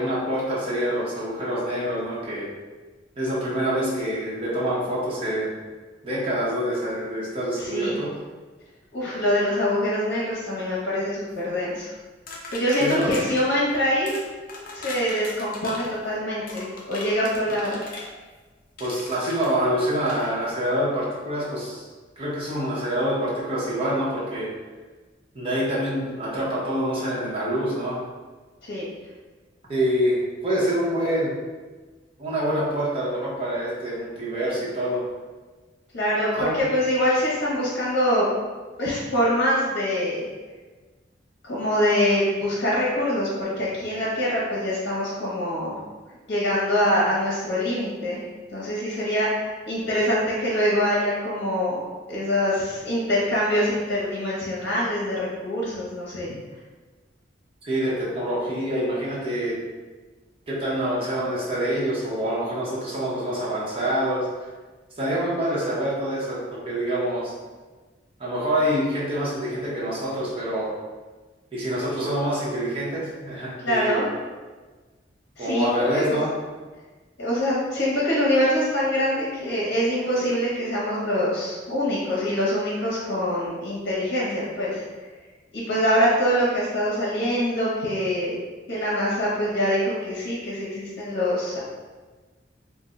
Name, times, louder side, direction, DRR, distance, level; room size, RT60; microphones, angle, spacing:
voice 1, 0.0-2.5 3.2-5.5 6.0-8.1 12.8-13.1 18.8-21.8 22.2-24.5 25.3-28.0 29.7-31.4 32.2-35.0 36.3-36.5 57.6-59.6 60.5-64.3 65.0-67.3 68.2-70.7 71.5-74.0 75.4-76.3, equal, 30° right, -7 dB, 0.8 m, -26 dB
voice 2, 7.6-8.0 8.9-11.9 12.5-14.1 14.7-17.8 28.6-28.9 35.9-38.3 38.8-40.3 41.4-45.8 46.3-48.2 48.5-51.8 52.1-56.3 73.6-74.0 75.4-76.2 77.2-84.8 85.5-88.4 88.7-91.6, equal, 85° left, -6 dB, 0.7 m, -24 dB
sound 1, 12.3-13.4 14.1-14.2 14.5-15.9 16.5-18.1 18.8-19.5 20.1-20.3, left 2 dB, 50° left, 0.5 m, -38 dB
2.4 x 2.1 x 3.7 m, 1.3 s
head